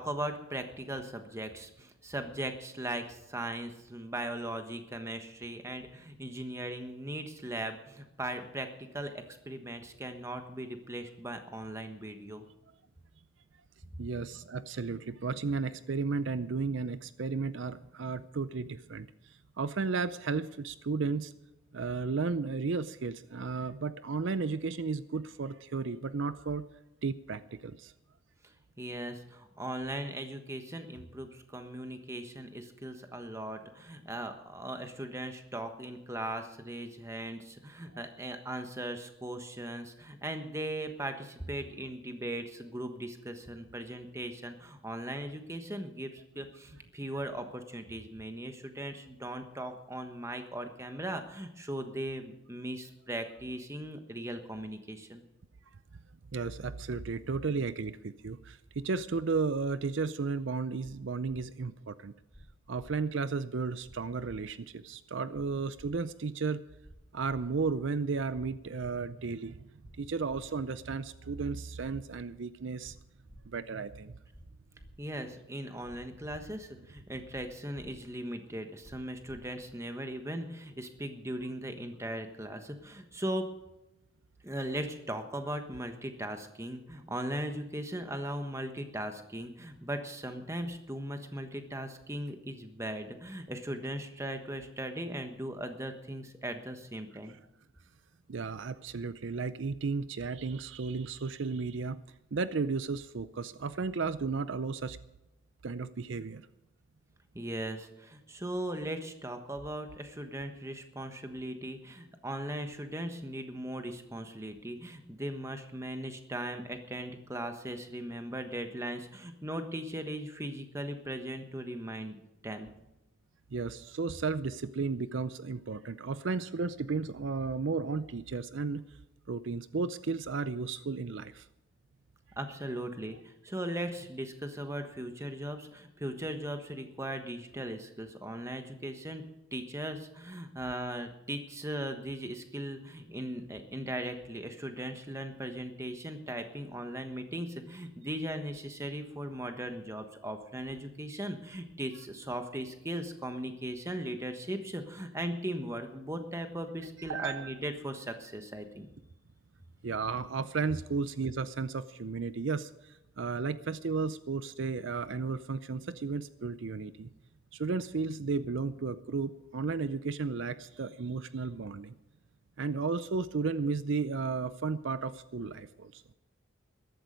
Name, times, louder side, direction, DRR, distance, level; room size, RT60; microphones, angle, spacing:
voice 1, 0.0-12.5 28.8-55.2 75.0-83.5 84.4-97.4 107.3-122.2 122.4-122.7 132.4-139.2 139.5-158.9, right 1 dB, 15° right, 7 dB, 1.3 m, -38 dB
voice 2, 14.0-21.3 21.7-26.6 27.0-27.9 37.9-38.0 56.3-62.1 62.7-66.6 67.1-69.7 70.0-73.0 73.4-74.1 98.3-102.0 102.3-105.0 105.6-106.4 123.5-128.9 129.3-131.5 157.0-157.5 159.8-167.1 167.5-172.0 172.6-176.0, right 4 dB, 65° right, 14 dB, 0.5 m, -34 dB
sound 1, 62.3-62.4 62.8-62.9 63.8-63.9 64.3-64.4 65.3-65.4 65.8-65.9 66.8-66.9 67.3-67.4 68.3-68.4 68.8-68.9 69.8-69.9 70.3-70.4 71.3-71.4 71.8-71.9 72.8-72.9 73.3-73.4 74.3-74.4 74.8-74.9 75.8-75.9 76.3-76.4 77.3-77.4 77.8-77.9 78.8-78.9 79.3-79.4, equal, 25° left, 2.8 m, -52 dB
14.5 x 13.0 x 5.2 m, 0.95 s
head